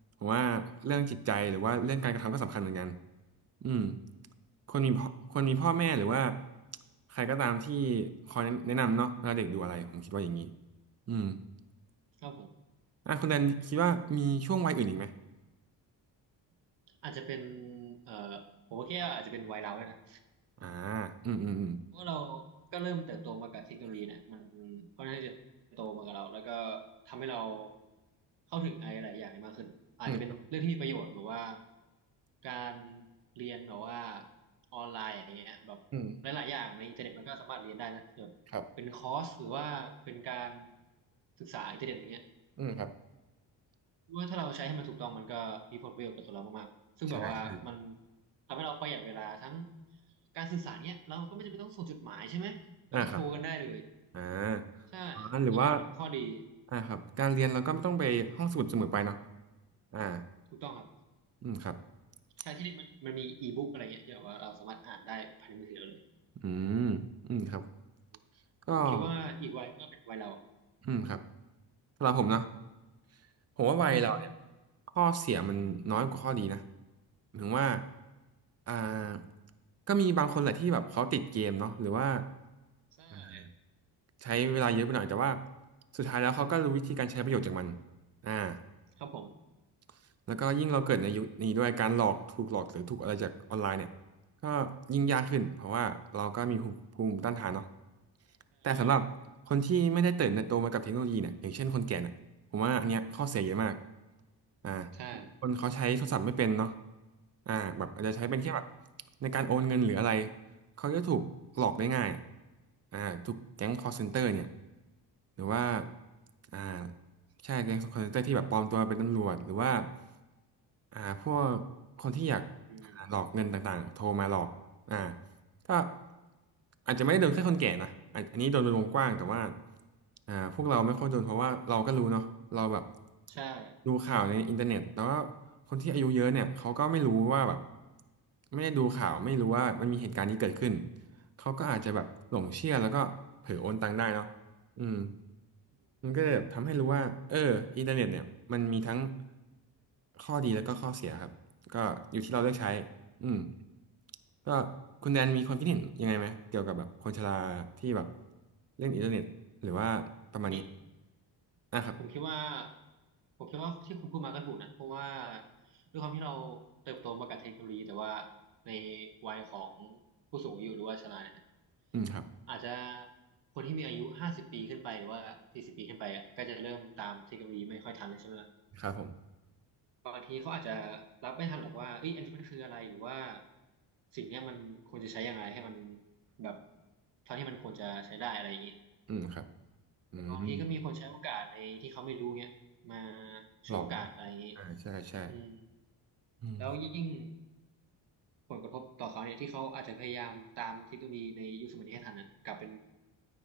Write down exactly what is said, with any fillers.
ผมว่าเรื่องจิตใจหรือว่าเรื่องการกระทำก็สำคัญเหมือนกันอืมควรมีพ่อควรมีพ่อแม่หรือว่าใครก็ตามที่คอยแนะนำเนาะเวลาเด็กดูอะไรผมคิดว่าอย่างนี้อืมครับผมอ่ะคุณแดนคิดว่ามีช่วงวัยอื่นอีกไหมอาจจะเป็นเอ่อผมก็คิดว่าอาจจะเป็นวัยเราเนี่ยนะอ่าอืมอืมอืมเพราะเราก็เริ่มเติบโตมากับเทคโนโลยีเนี่ยมันค่อนข้างที่จะโตมากับเราแล้วก็ทำให้เราเข้าถึงอะไรหลายอย่างมากขึ้นอาจจะเป็นอืมเรื่องที่มีประโยชน์หรือว่าการเรียนแบบว่าออนไลน์อย่างนี้ยแบบอืมหลายๆอย่างในอินเทอร์เน็ตมันก็สามารถเรียนได้นะแบบครับเป็นคอร์สหรือว่าเป็นการศึกษาอินเทอร์เน็ตอย่างเงี้ย อืมครับว่าถ้าเราใช้ให้มันถูกต้องมันก็มีผลประโยชน์กับตัวเรามากๆซึ่งแบบว่าใช่ใช่มันทำให้เราประหยัดเวลาทั้งการสื่อสารเนี่ยเราก็ไม่จำเป็นต้องส่งจดหมายใช่ไหมเราก็โทรอ่าครับกันได้เลยอ่าใช่อ่าหรือว่าก็เป็นข้อดีอ่าครับการเรียนเราก็ไม่ต้องไปห้องสมุดเสมอไปเนาะอ่าถูกต้องครับอืมครับใช่ที่นี่มันมันมีอีบุ๊กอะไรเงี้ยที่แบบว่าเราสามารถอ่านได้ภายในมือถือเราเลยอืมอืมครับก็ผมคิดว่าอีกวัยก็เป็นวัยเราอืมครับสำหรับผมเนาะ ผมว่าวัยอืมเราเนี่ยข้อเสียมันน้อยกว่าข้อดีนะถึงว่าอ่าก็มีบางคนแหละที่แบบเขาติดเกมเนาะหรือว่าใช่ใช้เวลาเยอะไปหน่อยแต่ว่าสุดท้ายแล้วเขาก็รู้วิธีการใช้ประโยชน์จากมันอ่าครับผมแล้วก็ยิ่งเราเกิดในยุคนี้ด้วยการหลอกถูกหลอกหรือถูกอะไรจากออนไลน์เนี่ยก็ยิ่งยากขึ้นเพราะว่าเราก็มีภูมิต้านทานเนาะแต่สำหรับคนที่ไม่ได้เติบโตมากับเทคโนโลยีเนี่ยอย่างเช่นคนแก่เนี่ยผมว่าอันเนี้ยข้อเสียเยอะมาก อ่าใช่คนเขาใช้โทรศัพท์ไม่เป็นเนาะอ่าแบบอาจจะใช้เป็นแค่แบบในการโอนเงินหรืออะไรเขาจะถูกหลอกได้ง่ายอ่าถูกแก๊ง call center เนี่ยหรือว่าอ่าใช่แก๊ง call center ที่แบบปลอมตัวเป็นตำรวจหรือว่าอ่าพวกคนที่อยากอืมหลอกเงินต่างๆโทรมาหลอกอ่าก็อาจจะไม่ได้โดนแค่คนแก่นะอันอันนี้โดนเป็นวงกว้างแต่ว่าอ่าพวกเราไม่ค่อยโดนเพราะว่าเราก็รู้เนาะเราแบบ ใช่ดูข่าวในอินเทอร์เน็ตแล้วก็คนที่อายุเยอะเนี่ยเขาก็ไม่รู้ว่าแบบไม่ได้ดูข่าวไม่รู้ว่ามันมีเหตุการณ์นี้เกิดขึ้นเขาก็อาจจะแบบหลงเชื่อแล้วก็เผลอโอนตังค์ได้เนาะอืมมันก็เลยทำให้รู้ว่าเอออินเทอร์เน็ตเนี่ยมันมีทั้งข้อดีแล้วก็ข้อเสียครับก็อยู่ที่เราเลือกใช้อืมก็คุณแดนมีความคิดเห็นยังไงไหมเกี่ยวกับแบบคนชราที่แบบเล่นอินเทอร์เน็ตหรือว่าประมาณนี้อ่ะครับผมคิดว่าผมคิดว่าที่คุณพูดมาก็ถูกนะเพราะว่าด้วยความที่เราเติบโตมากับเทคโนโลยีแต่ว่าในวัยของผู้สูงอายุหรือว่าชราเนี่ย อืมครับอาจจะคนที่มีอายุห้าสิบปีขึ้นไปหรือว่าสี่สิบปีขึ้นไปอ่ะก็จะเริ่มตามเทคโนโลยีไม่ค่อยทันใช่ไหมล่ะครับผมบางทีเขาอาจจะรับไม่ทันหรอกว่าเอ้ยอันนี้มันคืออะไรหรือว่าสิ่งเนี้ยมันควรจะใช้ยังไงให้มันแบบเท่าที่มันควรจะใช้ได้อะไรอย่างงี้อืมครับอืม บางทีก็มีคนใช้โอกาสในที่เขาไม่รู้เนี้ยมาหลอกฉวยโอกาสอะไรอย่างงี้อ่าใช่ใช่อืมอืมแล้วยิ่งผลกระทบต่อเขาเนี่ยที่เขาอาจจะพยายามตามเทคโนโลยีในยุคสมัยนี้ให้ทันนะกลับเป็น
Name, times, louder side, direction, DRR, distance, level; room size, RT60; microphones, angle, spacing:
voice 1, 0.2-3.0 3.6-4.0 4.7-6.4 7.1-10.5 11.1-11.4 13.1-15.1 20.6-21.9 30.1-30.2 35.9-36.2 38.5-38.7 42.6-42.9 47.2-47.6 52.9-53.2 54.1-54.7 55.2-55.8 56.7-59.2 59.9-60.2 61.4-61.8 66.4-67.6 68.7-69.1 70.8-71.2 72.0-72.5 73.6-74.2 75.0-76.6 77.3-77.8 78.7-79.2 79.9-82.3 83.1-83.5 84.2-85.4 85.9-87.8 88.2-88.6 90.3-93.9 94.4-97.7 98.6-99.1 99.5-102.1 102.5-103.8 104.6-104.9 105.4-106.8 107.5-108.6 109.2-110.3 110.8-112.2 112.9-114.5 115.4-115.9 116.5-116.9 117.4-119.9 120.9-121.7 122.0-122.5 123.0-124.5 124.9-125.2 125.7-125.9 126.9-129.6 130.3-132.9 133.9-135.3 135.7-137.6 138.5-140.9 141.4-143.1 143.4-144.3 144.8-145.2 146.0-149.2 150.2-151.3 151.7-152.9 153.2-153.5 154.5-154.7 155.0-158.1 158.8-159.3 159.6-160.6 161.7-162.0 171.9-172.3 178.8-179.1 189.1-189.4 190.1-190.6 193.7-194.0 194.6-195.3 196.4-196.6, right 7 dB, 35° right, 13 dB, 0.6 m, -31 dB
voice 2, 17.0-20.2 21.9-22.4 22.7-25.3 25.7-27.7 28.5-31.6 32.4-33.0 33.4-34.3 34.7-35.8 36.2-38.3 38.8-40.7 41.4-42.2 44.1-46.7 47.0-48.0 48.5-49.7 50.3-52.6 52.9-53.9 54.9-56.4 60.5-60.9 62.4-66.0 68.8-70.4 73.9-74.1 83.0-83.5 89.0-89.3 98.6-98.9 104.9-105.3 108.3-108.5 122.7-123.0 133.3-133.7 141.8-141.9 160.4-160.7 162.0-162.7 163.4-165.5 165.7-168.3 168.7-170.0 170.3-171.3 172.5-173.1 173.5-178.5 180.0-183.4 184.1-186.0 186.4-186.6 187.3-188.7 190.3-192.5 192.8-194.6 195.3-195.6 196.6-197.3 198.5-202.8, right 7 dB, 65° right, 8 dB, 0.9 m, -41 dB
9.1 x 9.0 x 3.1 m, 1.1 s
cardioid pair, 85°, 44 cm